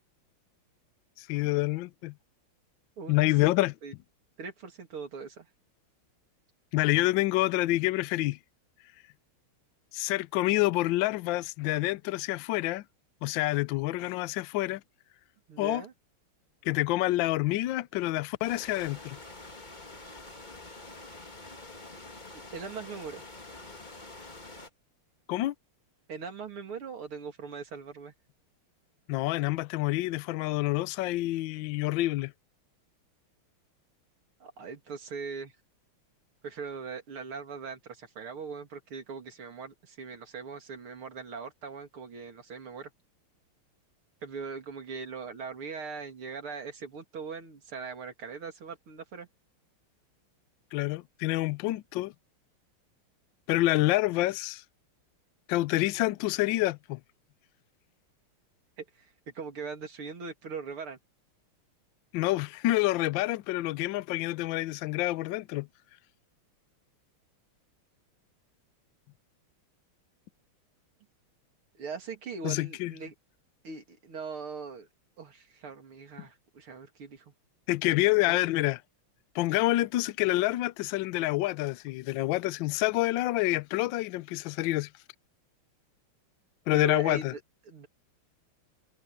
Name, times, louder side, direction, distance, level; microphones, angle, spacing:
voice 1, 1.2-2.1 3.1-3.7 6.7-8.4 9.9-12.8 13.2-14.8 15.6-15.8 16.6-19.2 25.3-25.5 29.1-32.3 50.7-52.1 53.5-54.6 55.5-57.0 62.1-65.7 72.4-72.9 77.7-78.8 79.3-84.9 86.7-87.3, left 18 dB, 75° left, 1.2 m, -27 dB
voice 2, 4.4-5.5 15.5-15.9 22.5-23.2 26.1-28.1 34.4-35.5 36.4-42.9 44.2-49.3 58.8-59.1 59.4-61.0 71.8-73.1 73.6-74.9 75.2-77.3 78.3-78.4 86.7-87.4 87.7-87.9, right 5 dB, 80° right, 3.6 m, -40 dB
sound 1, 18.4-24.7, left 2 dB, 20° left, 2.4 m, -46 dB
omnidirectional pair, 2.3 m